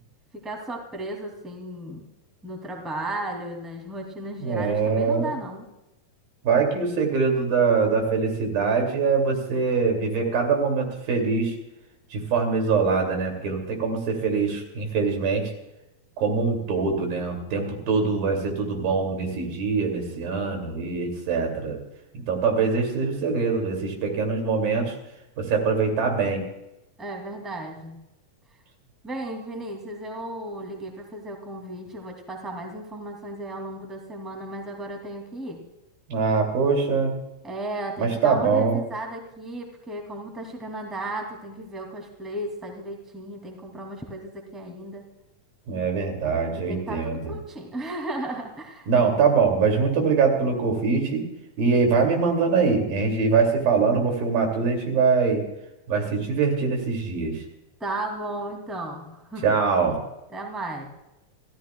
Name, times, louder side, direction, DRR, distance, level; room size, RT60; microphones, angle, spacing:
voice 1, 0.3-2.0 2.4-5.6 27.0-28.0 29.0-35.6 37.4-45.0 46.5-48.9 57.8-59.6 60.3-60.9, right 1 dB, ahead, 1 dB, 1.9 m, -35 dB
voice 2, 4.4-5.3 6.4-11.6 12.1-15.5 16.2-21.8 22.1-24.9 25.4-26.4 36.1-37.1 38.0-38.8 45.7-47.3 48.9-51.2 51.6-55.4 55.9-57.4 59.4-60.0, right 5 dB, 85° right, 2 dB, 4.4 m, -23 dB
28.5 x 14.0 x 2.3 m, 0.94 s
omnidirectional pair, 4.0 m